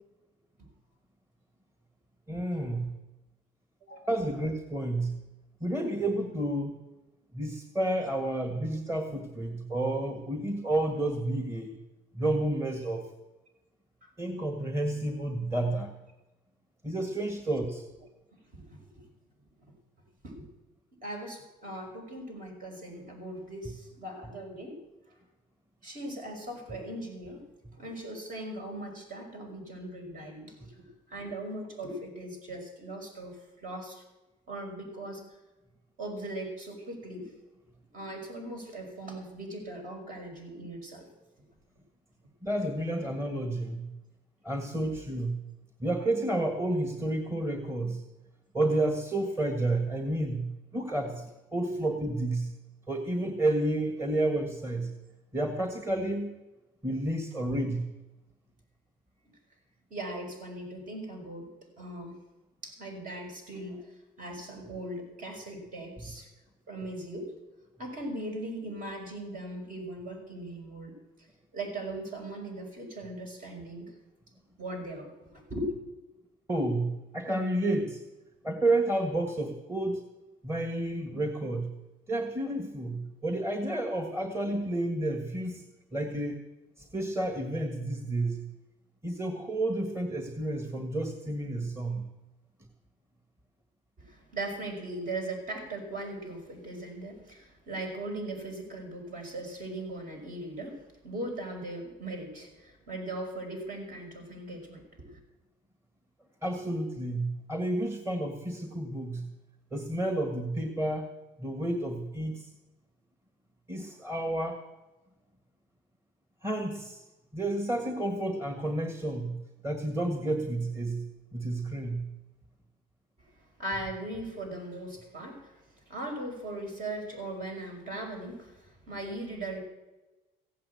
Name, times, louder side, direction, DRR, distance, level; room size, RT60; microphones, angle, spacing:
voice 1, 2.3-2.9 4.1-5.2 5.6-6.7 7.3-11.8 12.1-13.1 14.2-15.9 16.8-17.8 42.4-43.9 44.4-45.4 45.8-48.0 48.5-51.2 51.5-52.5 52.9-54.9 55.3-56.3 56.8-57.8 76.5-78.0 78.4-80.0 80.4-81.7 82.1-85.6 85.9-86.4 86.9-88.4 89.0-92.0 106.4-109.3 109.7-111.1 111.4-112.5 113.7-114.6 116.4-117.0 117.3-119.4 119.6-121.0 121.3-122.1, right 1 dB, 15° right, 4 dB, 1.7 m, -30 dB
voice 2, 18.5-19.0 20.2-20.3 21.0-24.8 25.8-27.4 27.7-34.0 34.5-35.2 36.0-37.3 37.9-41.0 59.9-61.5 61.8-62.2 62.6-63.8 64.2-66.3 66.7-67.3 67.8-71.0 71.5-73.9 74.6-75.7 94.0-105.2 123.6-125.6 125.9-129.6, right 1 dB, 55° right, 2 dB, 5.8 m, -39 dB
16.0 x 8.5 x 8.4 m, 1.1 s
cardioid pair, 110°, 17 cm